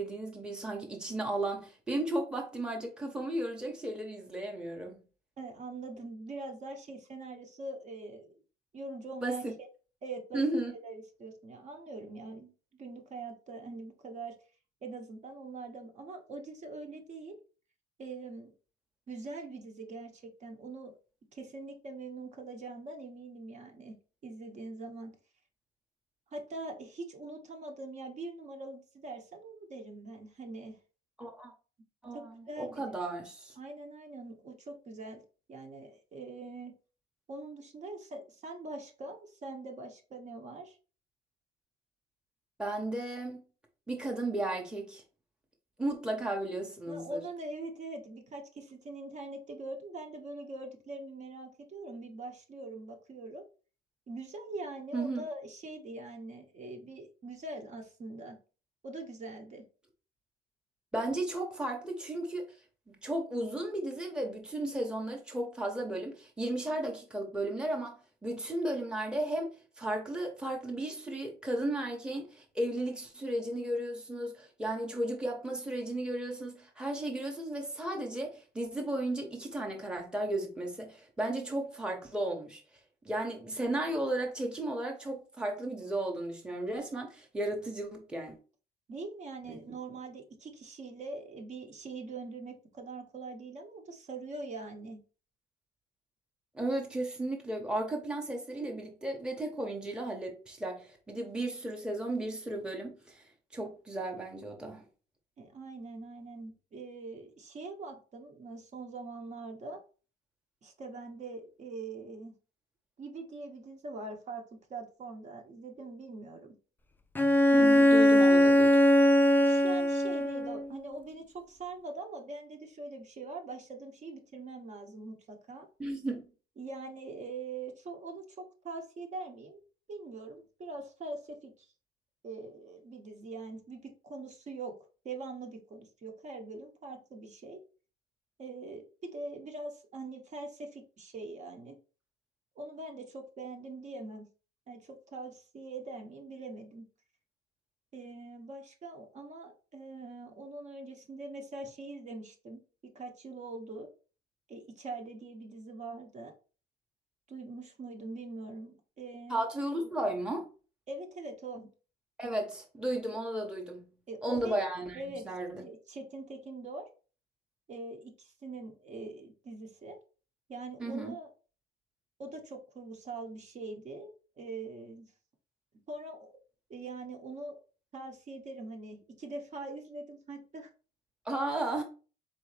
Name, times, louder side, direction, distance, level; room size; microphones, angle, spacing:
voice 1, 0.0-5.0 9.2-9.5 10.3-10.7 31.2-31.5 32.0-33.5 42.6-43.4 43.9-45.0 45.8-47.2 54.9-55.2 60.9-62.5 62.9-68.0 68.2-82.6 83.0-88.4 89.4-89.6 96.5-103.2 103.5-104.9 117.5-118.8 125.8-126.2 159.3-160.5 162.2-163.9 164.2-165.6 170.8-171.1 181.2-181.8, right 1 dB, 5° right, 0.9 m, -34 dB
voice 2, 5.4-8.4 8.7-9.7 10.0-10.4 10.8-12.5 12.8-14.3 14.8-17.4 18.0-18.5 19.1-20.9 21.3-23.9 24.2-25.1 26.3-30.8 32.5-33.0 33.6-35.2 35.5-36.7 37.3-40.8 46.9-53.4 54.1-58.4 58.8-59.6 88.9-95.0 105.4-109.8 110.6-112.3 113.0-114.4 114.7-116.5 119.2-125.7 126.6-129.6 129.9-131.7 132.2-134.7 135.0-137.6 138.4-141.8 142.5-144.2 144.7-146.8 147.9-152.6 152.9-153.9 154.5-156.3 157.3-159.4 160.9-161.7 164.1-164.7 164.9-165.2 165.6-166.9 167.7-170.0 170.5-171.3 172.2-174.1 174.4-175.1 175.9-176.3 176.7-177.6 177.9-180.7, right 3 dB, 45° right, 1.1 m, -43 dB
Bowed string instrument, 117.2-120.7, left 1 dB, 10° left, 0.4 m, -21 dB
4.1 x 3.4 x 3.3 m
cardioid pair, 110°, 17 cm